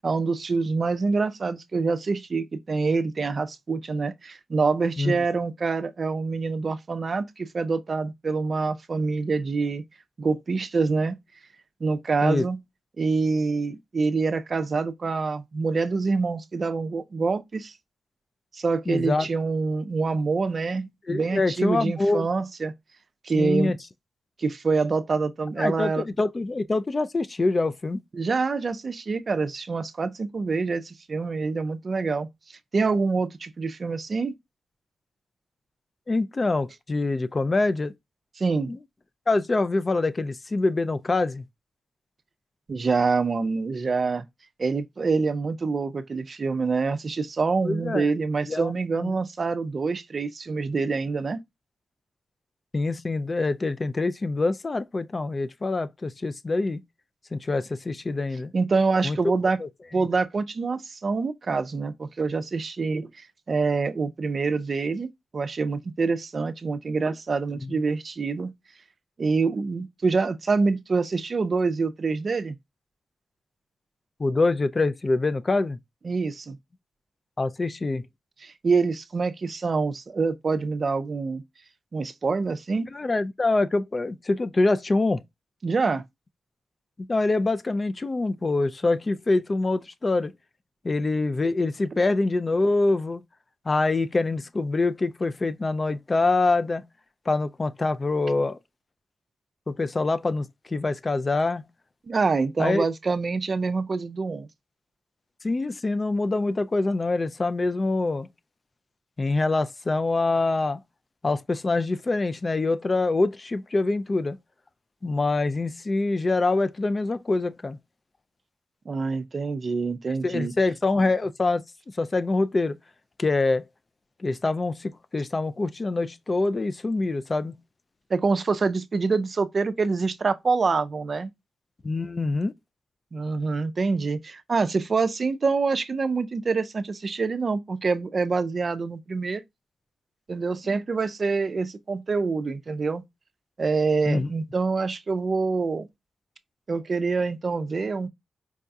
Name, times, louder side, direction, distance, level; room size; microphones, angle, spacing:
voice 1, 0.0-9.8 10.2-11.2 11.8-12.6 13.0-17.7 18.5-22.7 23.2-23.7 24.4-26.0 28.1-32.3 32.7-34.3 38.4-38.7 42.7-44.2 44.6-51.4 58.5-59.6 59.9-65.1 65.3-68.5 69.2-72.6 76.0-76.6 78.4-81.4 81.9-82.9 85.6-86.0 102.1-104.5 118.9-120.5 128.1-131.3 133.1-139.4 140.3-143.0 143.6-145.9 146.7-148.1, right 4 dB, 50° right, 0.4 m, -26 dB
voice 2, 18.9-19.3 21.1-22.3 23.4-23.8 25.6-28.0 36.1-37.9 39.3-41.4 47.6-48.2 48.4-48.7 49.0-49.1 52.7-56.8 57.3-58.5 59.0-59.2 59.6-59.7 67.6-67.8 74.2-75.8 77.4-78.0 82.9-85.2 87.1-90.3 90.8-93.2 93.7-96.9 97.3-98.6 99.7-101.7 102.6-102.8 105.4-108.3 109.2-110.8 111.2-114.4 115.0-117.8 120.2-121.6 122.0-122.8 123.2-123.7 124.2-127.6 131.8-132.5 144.1-144.3, left 3 dB, 40° left, 0.3 m, -25 dB
4.7 x 2.3 x 2.6 m
cardioid pair, 65°, 0 cm